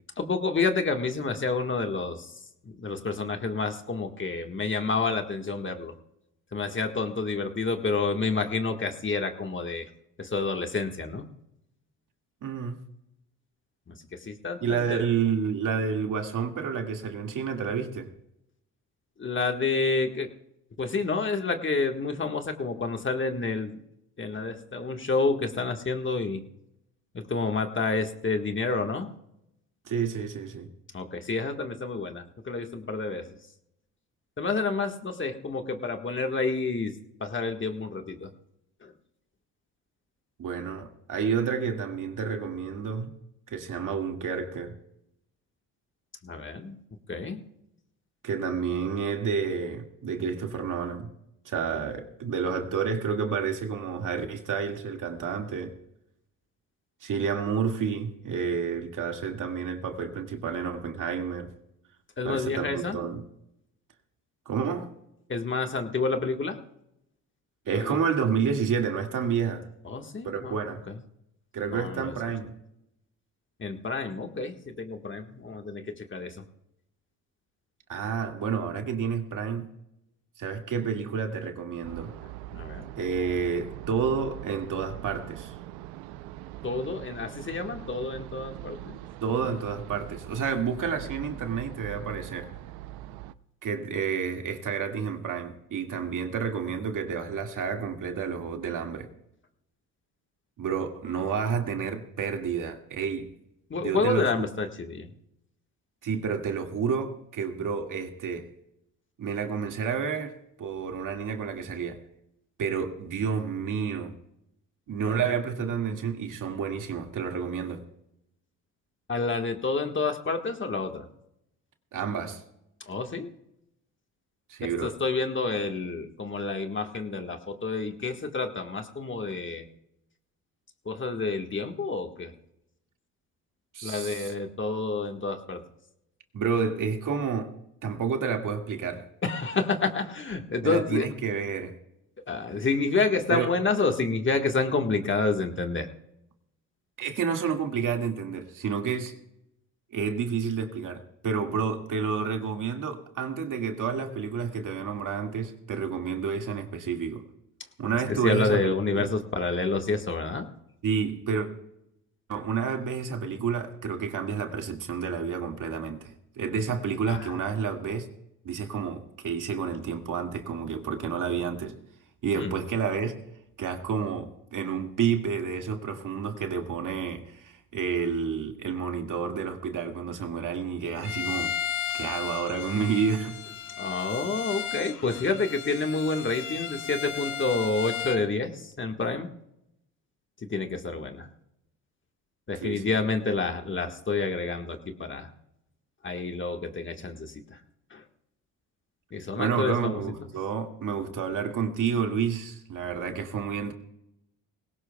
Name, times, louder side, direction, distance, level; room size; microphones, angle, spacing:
voice 1, 0.2-2.3 2.6-5.9 6.5-9.9 10.2-11.3 13.9-15.0 19.2-20.3 20.8-23.8 24.2-26.4 27.1-29.1 30.9-33.4 34.4-38.3 38.8-38.9 46.2-46.7 47.1-47.4 62.2-63.0 65.3-66.6 67.7-67.9 69.8-70.6 70.9-71.0 71.7-72.1 73.6-76.4 82.5-82.9 86.6-89.0 103.7-105.1 119.1-121.0 122.9-123.3 124.8-129.7 130.8-132.3 133.8-135.6 139.2-141.1 142.3-145.9 158.1-160.5 167.1-167.3 172.3-172.6 183.8-189.3 190.4-191.3 192.5-195.3 196.0-197.6 197.9-198.0 199.1-200.3, left 4 dB, 30° left, 1.7 m, -29 dB
voice 2, 12.4-12.8 14.6-18.1 29.9-30.7 40.4-43.1 43.5-44.7 48.2-51.1 51.5-55.7 57.0-61.5 62.2-63.2 64.5-64.9 67.7-69.6 70.2-70.8 71.5-72.5 77.9-79.7 80.4-82.1 83.0-85.5 89.2-92.5 93.6-99.1 100.6-103.3 103.7-104.5 106.0-108.5 109.2-112.0 112.6-114.1 114.9-117.8 121.9-122.4 124.5-124.9 133.7-134.3 136.3-137.5 137.8-139.0 140.6-141.7 143.3-143.5 147.0-149.1 149.9-157.2 157.8-159.1 160.8-161.5 162.3-168.1 168.4-171.8 172.2-173.2 173.6-181.5 181.9-183.3 192.6-193.0 199.4-203.7, right 6 dB, 55° right, 2.2 m, -30 dB
sound 1, 81.8-93.3, right 14 dB, 85° right, 0.7 m, -42 dB
Bowed string instrument, 181.0-188.3, left 9 dB, 55° left, 1.1 m, -34 dB
21.0 x 17.5 x 2.3 m
supercardioid pair, 70°, 37 cm